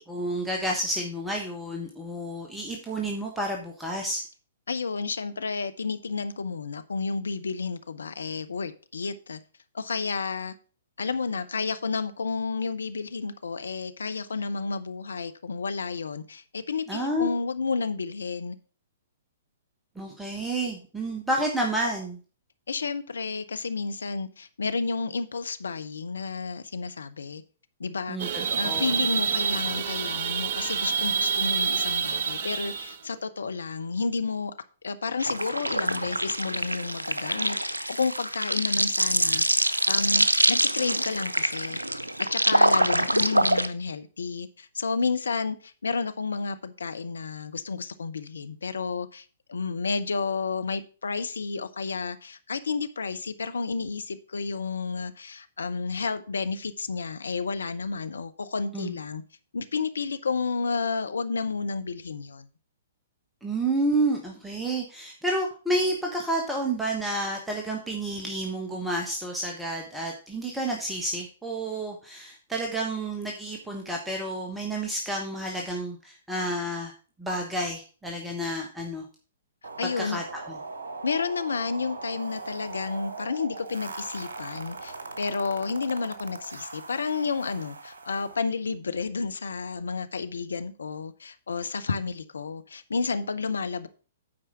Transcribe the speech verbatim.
Kung gagastusin mo ngayon o iipunin mo para bukas? Ayun, siyempre tinitingnan ko muna kung yung bibilhin ko ba, eh, worth it o kaya alam mo na, kaya ko nam kung yung bibilhin ko, eh, kaya ko namang mabuhay kung wala yun, eh, pinipili Ah, kong 'wag munang bilhin. okey. Hmm, bakit naman? Eh, siyempre kasi minsan meron yung impulse buying na sinasabi, 'di ba? Hmm, Ah, totoo. feeling mo kailangan na kailangan mo kasi gustong-gusto mo yung isang bagay pero sa totoo lang hindi mo ak ah, parang siguro ilang beses mo lang yung magagamit o kung pagkain naman sana, um, nagke-crave ka lang kasi at saka lalo na kung hindi naman healthy. So, minsan meron akong mga pagkain na gustong-gusto kong bilhin pero, hmm, medyo may pricey o kaya kahit hindi pricey, pero kung iniisip ko yung, um, health benefits niya, eh, wala naman o kokonti Hmm. lang, pinipili kong, ah, 'wag na munang bilhin yon. Hmm, okey. Pero may pagkakataon ba na talagang pinili mong gumastos agad at hindi ka nagsisi o talagang nag-iipon ka pero may na-miss kang mahalagang, ah, bagay talaga na ano, Ayun, pagkakataon? meron naman yung time na talagang parang hindi ko pinag-isipan, pero hindi naman ako nagsisi. Parang yung ano, ah, panlilibre dun sa mga kaibigan ko o sa family ko. Minsan 'pag lumalabas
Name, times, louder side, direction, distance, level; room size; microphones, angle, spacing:
voice 1, 0.0-4.2 16.9-17.3 20.0-22.2 28.1-29.0 58.7-58.9 63.4-76.9 77.2-79.0 80.0-80.6, right 1 dB, 5° right, 1.2 m, -30 dB
voice 2, 4.7-9.4 9.7-10.5 11.0-18.6 22.7-27.4 27.8-28.2 28.6-34.5 34.8-41.8 42.3-59.2 59.5-62.5 79.8-80.2 81.0-93.9, left 4 dB, 65° left, 0.7 m, -31 dB
sound 1, 28.2-33.0, right 7 dB, 50° right, 0.8 m, -27 dB
sound 2, 35.2-43.7, right 1 dB, 85° right, 0.6 m, -25 dB
sound 3, 79.6-88.4, right 3 dB, 65° right, 1.2 m, -40 dB
8.8 x 4.9 x 5.7 m
figure-of-eight pair, 115°, 0 cm